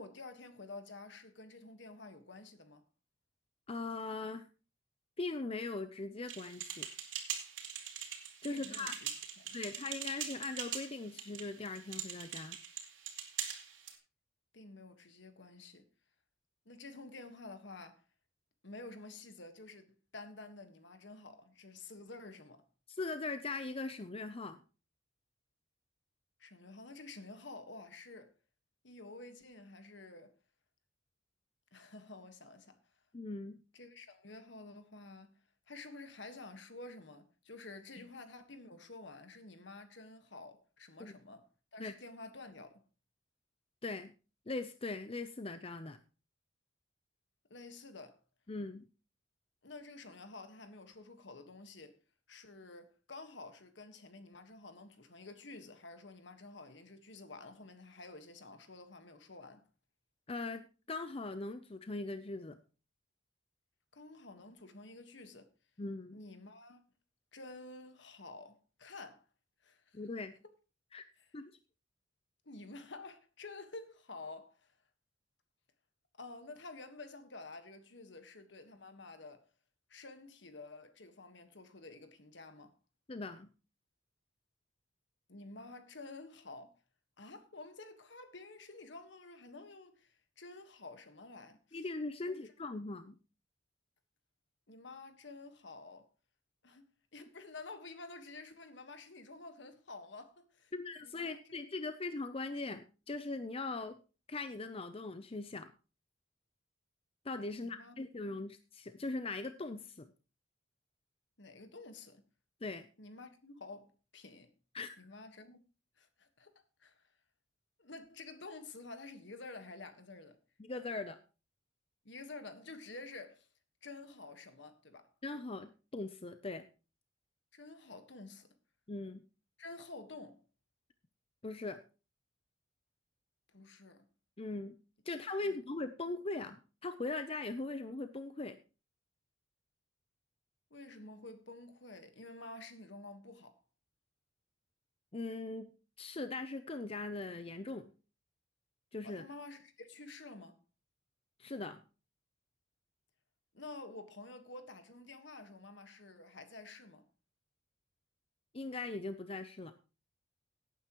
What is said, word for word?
我第二天回到家是跟这通电话有关系的吗？啊，并没有直接关系，就是他，对，他应该是按照规定，其实就是第二天回到家。并没有直接关系。那这通电话的话，没有什么细则，就是单单的"你妈真好"这四个字儿是吗？四个字儿加一个省略号。省略号，那这个省略号哇是意犹未尽还是？我想一想，嗯，这个省略号的话，他是不是还想说什么？就是这句话他并没有说完，是你妈真好什么什对么，但是对电话断掉了。对，类似对类似的这样的。类似的，嗯，那这个省略号他还没有说出口的东西，是刚好是跟前面"你妈真好"能组成一个句子，还是说"你妈真好"已经这个句子完了，后面他还有一些想要说的话没有说完？呃，刚好能组成一个句子。刚好能组成一个句子，"嗯，你妈真好看"，不对，你妈真好。哦，那他原本想表达这个句子是对他妈妈的身体的这个方面做出的一个评价吗？是的。你妈真好啊！我们在夸别人身体状况上还能用"真好"什么来？一定是身体状况。你妈真好，也不是？难道不一般都直接说你妈妈身体状况很好吗？你所以这妈真这个非常关键，就是你要开你的脑洞去想，到底是哪你妈个形容词，就是哪一个动词。哪个动词？对，你妈真好品，你妈真……那这个动词的话，它是一个字儿的还是两个字儿的？一个字儿的。一个字儿的，就直接是真好什么，对吧？真好动词，对。真好动词，嗯，真好动不是。不是。嗯，就他为什么会崩溃啊？他回到家以后为什么会崩溃？为什么会崩溃？因为妈妈身体状况不好。嗯，是，但是更加的严重，就哦，他是妈妈是直接去世了吗？是的。那我朋友给我打这通电话的时候，妈妈是还在世吗？应该已经不在世了。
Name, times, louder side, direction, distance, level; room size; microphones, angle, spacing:
voice 1, 0.0-2.8 8.5-9.1 9.4-9.6 14.5-15.9 16.6-18.0 18.6-22.6 26.4-28.3 28.8-30.3 31.7-32.8 33.7-35.4 35.7-42.9 47.5-48.2 49.6-52.0 52.3-59.7 63.9-65.5 66.1-66.8 67.3-69.2 69.6-70.0 71.2-71.4 72.4-74.7 76.2-79.5 79.9-82.7 85.3-86.7 87.2-91.9 92.2-92.5 94.7-96.1 96.6-96.8 97.1-100.7 101.0-101.8 107.5-108.0 111.4-112.2 113.0-114.5 115.0-115.6 116.0-116.5 116.8-117.0 117.8-120.4 122.0-123.5 123.8-125.1 127.5-128.5 129.6-130.4 133.5-134.1 135.4-135.6 140.7-143.6 149.0-150.6 153.5-157.0, left 3 dB, 65° left, 1.5 m, -50 dB
voice 2, 3.7-4.5 5.2-6.9 8.4-9.0 9.5-12.6 22.9-24.6 33.1-33.6 41.0-41.1 41.8-41.9 43.8-44.1 44.5-46.0 48.5-48.9 60.3-62.6 65.8-66.2 69.9-70.3 70.9-71.0 71.3-71.5 83.1-83.5 91.7-93.2 100.7-104.0 104.3-105.7 107.2-110.1 112.6-112.9 114.7-115.0 120.6-121.2 125.2-126.7 128.9-129.2 131.4-131.8 134.4-134.8 135.1-138.6 145.1-145.7 146.0-147.9 148.9-149.2 151.4-151.8 158.5-159.7, left 3 dB, 30° left, 0.6 m, -40 dB
sound 1, 6.3-14.0, right 8 dB, 90° right, 2.9 m, -42 dB
17.5 x 9.3 x 3.1 m
head